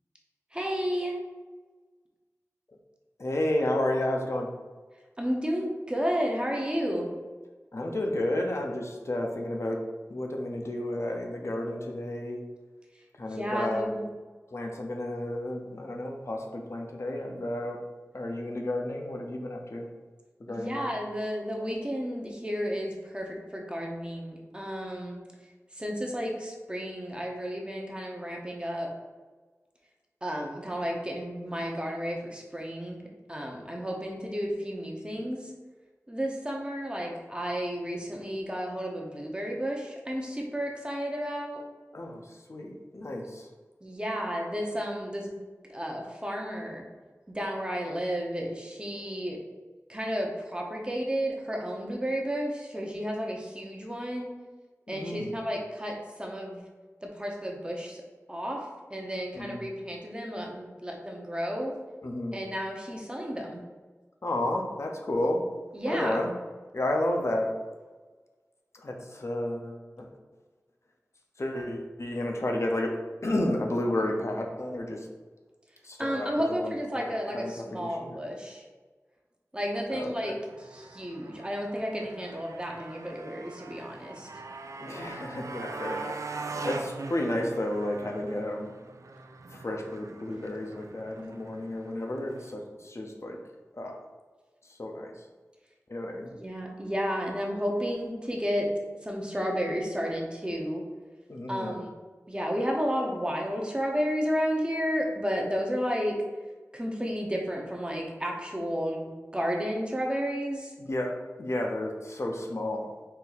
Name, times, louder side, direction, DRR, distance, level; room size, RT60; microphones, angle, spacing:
voice 1, 0.5-1.2 5.2-7.1 13.3-14.0 20.5-25.2 25.7-28.9 30.2-33.0 33.3-35.5 36.1-41.6 43.8-45.3 45.7-46.8 47.3-49.4 49.9-54.3 54.9-56.6 57.0-58.0 58.3-61.7 62.3-63.7 65.7-66.2 76.0-78.6 79.5-84.3 96.3-98.7 99.0-100.8 101.5-101.9 102.3-106.2 106.7-110.7, equal, 20° right, 0 dB, 0.8 m, -32 dB
voice 2, 3.2-4.5 7.7-9.8 10.1-12.4 13.2-13.9 14.5-17.8 18.1-19.9 20.4-20.9 41.9-43.5 54.9-55.4 59.3-59.6 62.0-62.4 64.2-65.5 65.9-66.3 66.7-67.5 68.8-70.1 71.4-73.0 73.2-75.1 75.8-78.2 79.9-80.3 84.8-86.2 86.6-88.7 89.5-93.4 93.7-94.0 94.8-95.1 95.9-96.3 101.3-101.8 110.8-112.9, left 1 dB, 60° left, 1 dB, 0.7 m, -32 dB
Motorcycle, 80.4-92.5, right 3 dB, 75° right, 0.3 m, -42 dB
4.4 x 2.7 x 4.0 m, 1.3 s
wide cardioid pair, 60°, 5 cm